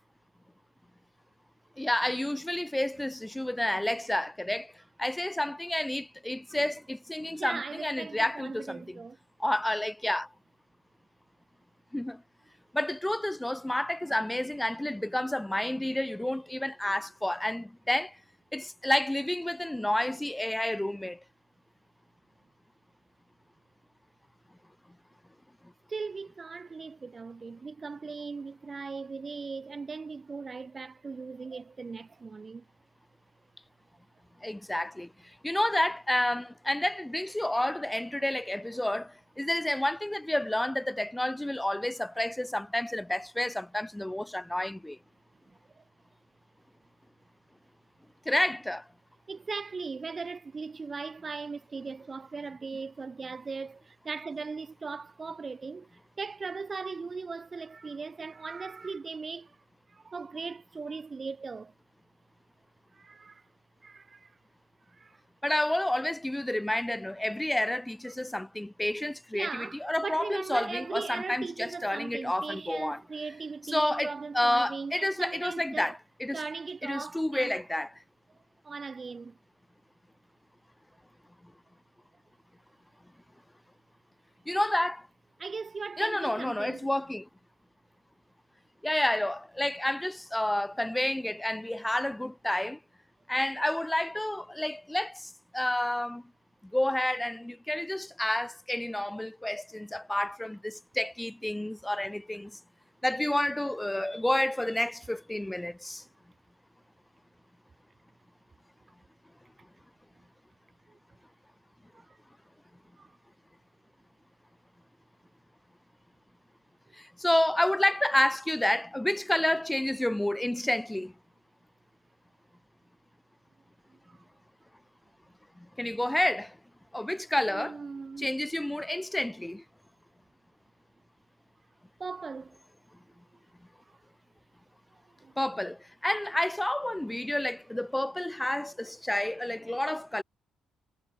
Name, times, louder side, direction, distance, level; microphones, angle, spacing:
voice 1, 1.8-4.7 5.0-9.0 9.4-10.3 11.9-12.2 12.7-18.2 18.5-21.2 34.4-35.1 35.4-45.0 48.3-48.8 65.4-73.0 73.7-76.4 76.8-77.9 84.5-85.1 86.0-87.3 88.8-92.8 93.3-96.2 96.7-102.5 103.0-106.0 117.0-121.1 125.6-126.6 126.9-127.8 128.2-129.6 135.4-140.2, left 1 dB, 10° left, 5.9 m, -30 dB
voice 2, 7.4-9.2 25.9-32.6 45.5-45.8 49.3-61.7 62.9-63.5 63.8-64.4 64.9-65.2 69.3-76.0 76.3-77.7 78.6-79.4 85.4-86.9 110.9-111.0 111.9-112.2 113.0-113.2 124.1-124.2 127.5-128.3 132.0-132.6 133.9-134.0 134.9-135.4, right 4 dB, 35° right, 5.5 m, -39 dB
cardioid pair, 90°, 0 cm